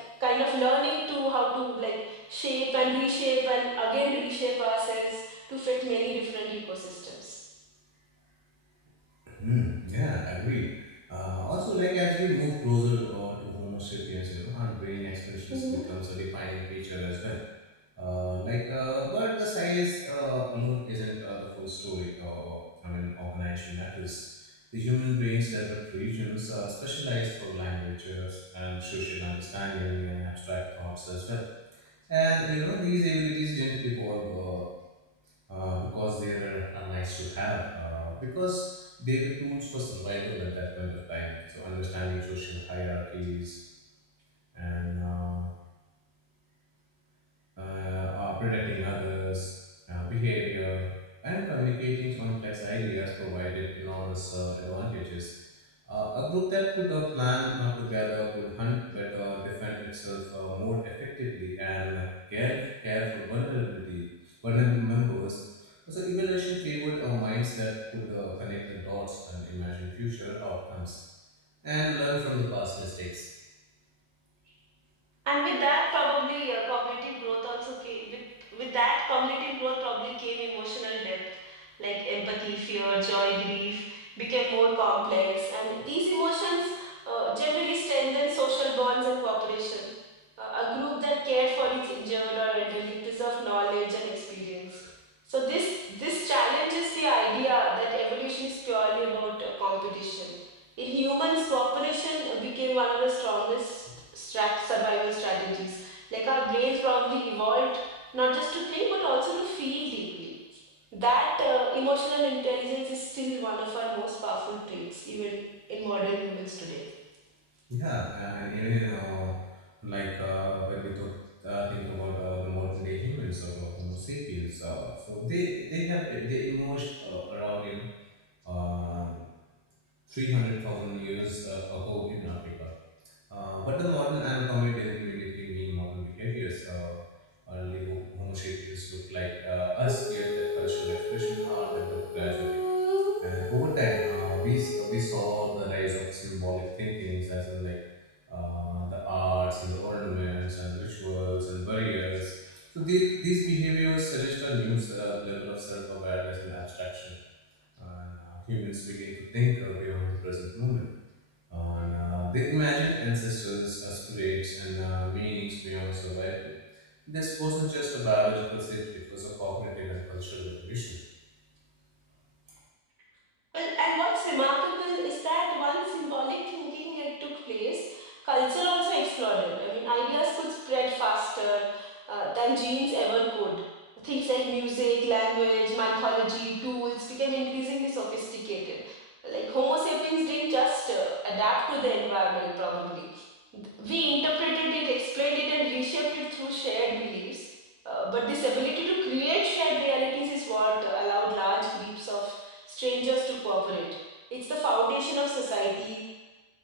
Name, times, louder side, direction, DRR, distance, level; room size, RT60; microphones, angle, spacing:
voice 1, 0.2-7.4 15.5-15.8 75.3-78.2 78.5-89.9 90.4-94.8 95.3-100.3 100.8-103.9 104.1-107.7 108.1-110.3 110.9-115.4 115.7-116.8 173.5-183.6 184.0-189.0 189.2-193.2 193.5-197.4 197.8-203.9 204.3-206.0, right 2 dB, 80° right, -3 dB, 1.4 m, -28 dB
voice 2, 9.3-17.4 18.0-24.2 24.7-31.4 32.1-34.7 35.5-38.6 39.0-43.6 44.5-45.5 47.6-49.5 49.9-50.9 51.2-55.3 55.9-64.1 64.4-71.0 71.6-73.3 94.7-94.9 117.7-119.4 119.8-121.1 121.4-127.9 128.4-129.3 130.1-132.7 133.3-137.0 137.5-142.6 143.2-147.8 148.3-157.1 157.8-160.9 161.5-166.5 167.1-170.9, left 1 dB, 15° right, -6 dB, 0.9 m, -31 dB
Female singing, 139.9-145.6, left 2 dB, 60° left, 1.1 m, -32 dB
4.5 x 2.7 x 4.2 m, 1.1 s
omnidirectional pair, 1.4 m